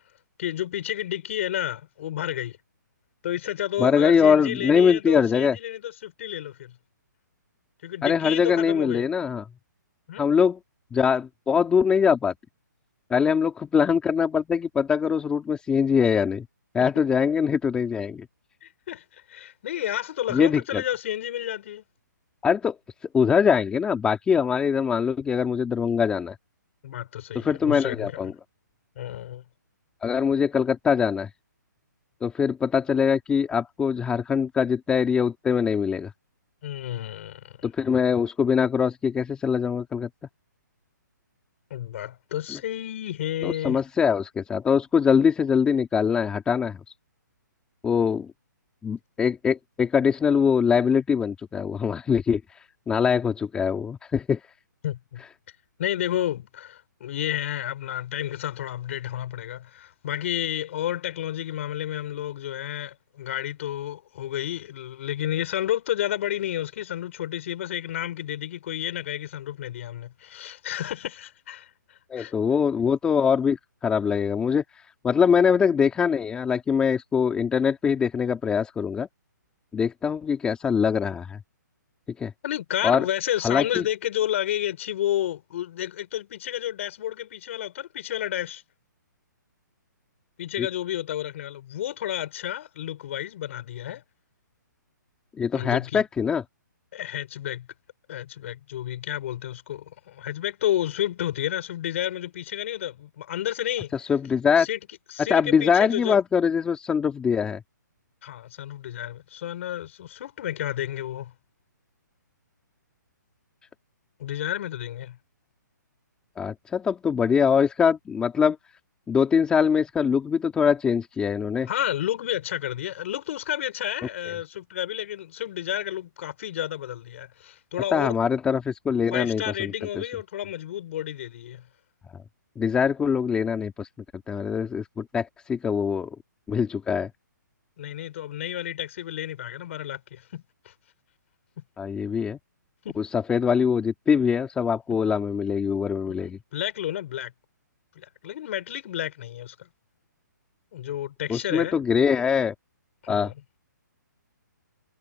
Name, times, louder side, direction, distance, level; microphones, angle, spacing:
voice 1, 0.4-2.6 3.2-6.7 7.8-9.1 10.1-10.3 18.6-21.8 26.8-28.2 29.0-29.4 36.6-37.7 41.7-43.8 54.8-55.2 55.8-72.3 82.4-88.6 90.4-94.0 95.5-96.0 96.9-97.7 98.1-103.9 104.6-104.8 105.1-106.2 108.2-111.3 114.2-115.2 121.7-128.1 129.1-131.7 137.8-140.7 142.8-143.0 146.1-147.3 147.9-149.7 150.7-151.8 153.0-153.3, left 12 dB, 40° left, 6.5 m, -31 dB
voice 2, 3.8-5.6 8.0-9.4 10.2-10.6 10.9-12.3 13.1-16.5 16.7-18.3 20.3-20.8 22.4-22.8 23.1-26.3 27.3-28.3 30.0-31.3 32.2-36.1 37.6-40.1 42.5-42.6 43.4-46.8 47.8-48.3 48.8-54.4 72.1-73.6 73.8-79.1 79.7-81.4 82.2-82.3 82.8-83.1 83.4-83.8 90.6-90.7 95.4-96.4 103.9-104.7 105.3-107.6 116.4-118.6 119.1-121.7 127.9-130.1 132.6-133.9 134.3-136.1 136.5-137.1 141.8-142.4 143.0-146.4 151.3-152.5 153.1-153.3, left 6 dB, 10° left, 3.1 m, -23 dB
hypercardioid pair, 160°, 10 cm